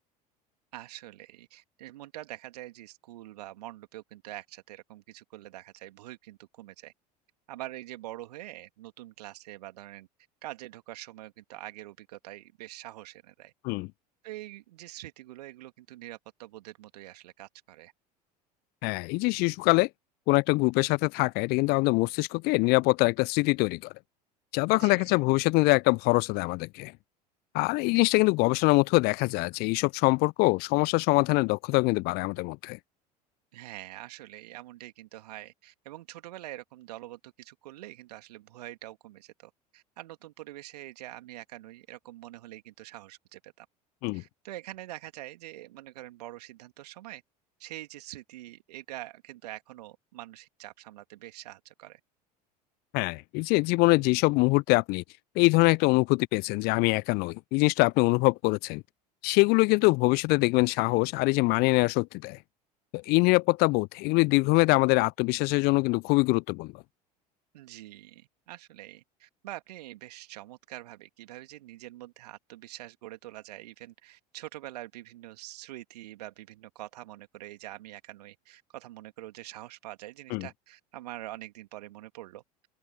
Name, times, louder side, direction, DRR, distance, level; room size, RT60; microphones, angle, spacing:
voice 1, 0.7-6.9 7.5-10.1 10.4-13.5 14.2-17.9 24.7-25.1 33.5-43.7 44.1-47.2 47.6-52.0 67.5-82.4, right 16 dB, 70° right, 2.7 m, -45 dB
voice 2, 18.8-19.9 20.3-23.9 24.5-26.9 27.5-32.8 44.0-44.2 52.9-55.0 55.4-58.8 59.2-62.4 62.9-66.7 80.3-80.5, left 26 dB, 50° left, 0.5 m, -24 dB
open air
figure-of-eight pair, 70°, 21 cm